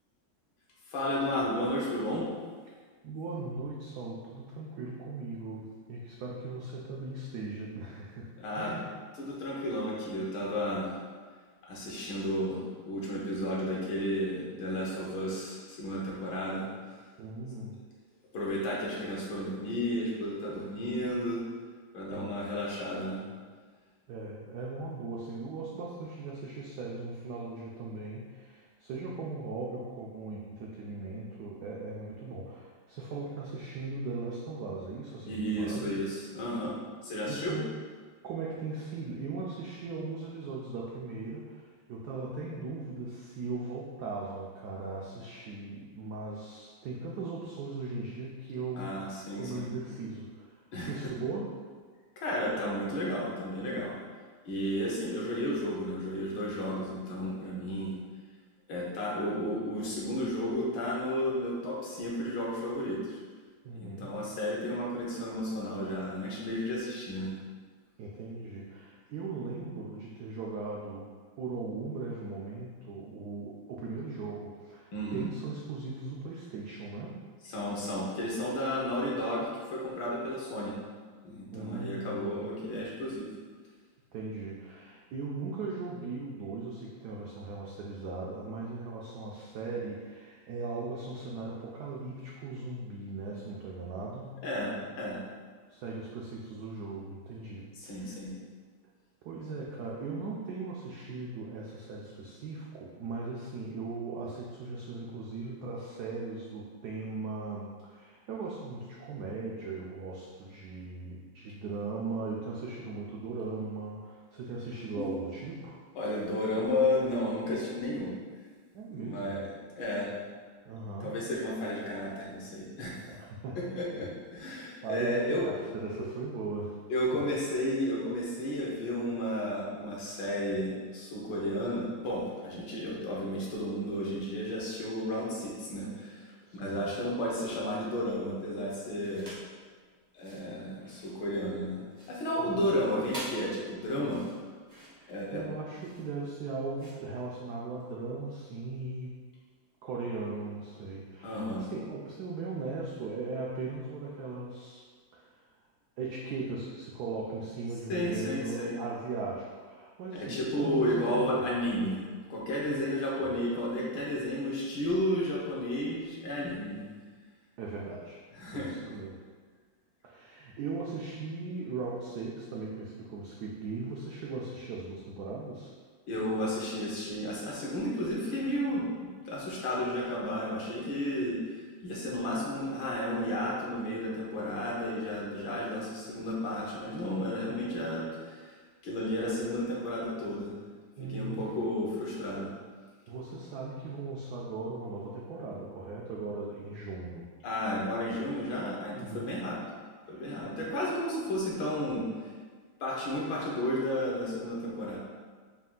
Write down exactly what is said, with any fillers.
Fala, Eduardo. Boa noite, tudo bom? Boa noite, Saulo. Tudo tranquilo comigo? E espero que você também esteja. Ah, tudo tranquilão aqui. Eu tava assistindo o último episódio daquele The Last of Us, segunda temporada. Hum, Aproveitar que as crianças foram dormir, a esposa tá dormindo, pra dar uma relaxada, né? é, é uma boa, assim. Eu gosto bastante de assistir séries no final do dia também, seja como hobby ou como entretenimento, é, é muito bom. Você falou que está assistindo The Last of Us, é isso? A segunda Isso, temporada? isso. Aham. Você já E assistiu? como, como é que tem sido? Eu assisti alguns episódios da primeira, eu tava até em dúvida se eu voltava, cara, a assistir, mas tem tantas opções hoje em dia que eu Ah, sim, tô meio sim. indeciso. Tem sido boa? Cara, tá muito legal, tá bem legal. E assim, eu joguei o jogo, né? Eu joguei os dois jogos, então pra mim, é, tá, o, o, o segundo jogo tá no meu top cinco de jogos favoritos. Então a Uhum. série tem uma conexão emocional já antes mesmo de assistir, né? Entendi. Eu lembro de ter jogado por algum breve momento o, o primeiro jogo. Eles são Uhum. exclusivos do PlayStation, né? São, são, porque eles são da Naughty Dog, que foi comprada pela Sony. Então aí Hum, acabou que é exclusivo. entendi. Eu nunca joguei o dois, eu sei que tem a versão remasterizada, mas em relação à série, é algo assim, um cenário apocalíptico zumbi, né? Se não estou enganado. É, é, Segue os preceitos do jogo, entendi. sim, sim. Pois é, cara, eu não tenho assistido essa série específica, mas assim, eu aceito sugestões inclusive para séries do tema. Eu gosto muito de comédia, eu gosto de, de drama, eu tenho assistido muito dorama. Você tem assistido algo do tipo? Olha, Dorama, não, nunca assisti nenhum. É mesmo? Mas, é, Aham. talvez seja uma falha de caráter, não sei. É, Ah, eu, essa foi boa. eu comecei, eu comecei a ver uma, uma série sul-coreana. Bom, a gente, eu- obviamente todo mundo hoje em dia já assistiu o Round Six, né? Mas Sim. acho que não pode ser chamado de dorama, apesar de ser é, sul-coreano, né? Afinal, o dorama vem de quê? É tipo drama? É, Eu é, acho que deve ser algo relacionado a drama, sim, e coreano, não sei. aham. Assim, sendo bem honesto, é é apenas uma daquelas etiquetas que se colocam em cima de um Sei, sei, gênero sei. asiático. Mas É assim, se tipo igual você. anime. Qualquer desenho japonês, qualquer desenho no estilo japonês é anime. É verdade, é isso mesmo. Eu assisti Round Six também conhecido como Squid Game. Você chegou a assistir as duas temporadas? Eu assisti, assisti. A, a segunda, inclusive, fiquei meio assustado de acabar. Eu achei que ia ser no máximo um, ah, é um hiato no meio da temporada e já, já ia essa segunda parte. Mas não, era realmente a, aquilo ali era a segunda temporada toda. Fiquei um Uhum. pouco frustrado. Você sabe que vão lançar agora uma nova temporada, correto? Agora em junho. Ah, agora em junho já? Ah, então foi bem Uhum. rápido. Foi bem rápido. É quase como se fosse então parte um e parte dois da, da segunda temporada.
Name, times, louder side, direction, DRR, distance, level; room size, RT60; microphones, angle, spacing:
voice 1, 0.9-2.3 8.4-8.7 9.2-11.0 11.6-16.7 18.3-21.4 21.9-23.2 35.3-36.8 37.0-37.5 48.8-49.7 50.7-51.1 52.2-54.0 54.4-58.0 58.7-63.2 63.7-67.3 74.9-75.2 77.4-80.8 81.2-83.3 94.4-95.2 97.8-98.3 114.9-115.1 115.9-118.2 119.0-120.1 121.0-123.1 123.5-125.4 126.9-136.3 136.5-139.3 140.1-141.8 142.1-144.3 145.1-145.5 151.2-151.7 157.9-158.7 160.1-162.0 162.3-166.8 168.3-168.8 176.1-178.9 179.2-188.5 188.8-190.5 191.1-192.5 197.4-199.6 200.1-202.3 202.8-205.0, left 1 dB, 75° left, -4 dB, 1.6 m, -32 dB
voice 2, 3.0-8.8 17.2-17.8 22.1-22.5 24.1-35.9 37.3-37.7 38.2-49.0 49.4-50.6 50.9-51.6 63.6-64.2 68.0-71.1 71.4-77.2 81.5-82.4 84.1-94.4 95.7-98.1 99.2-115.8 118.7-119.4 120.6-121.2 123.1-124.1 124.8-126.8 136.5-136.9 144.9-149.3 149.8-154.8 155.1-155.3 156.0-161.5 162.7-162.9 163.2-163.3 167.6-168.2 168.5-169.2 170.0-175.7 191.0-191.4 193.1-197.3 198.9-199.4 200.1-200.3, right 3 dB, 85° right, -3 dB, 0.8 m, -38 dB
sound 1, 139.0-139.5 140.1-147.9, right 1 dB, 25° right, 0.4 m, -47 dB
4.5 x 2.3 x 3.7 m, 1.5 s
omnidirectional pair, 2.2 m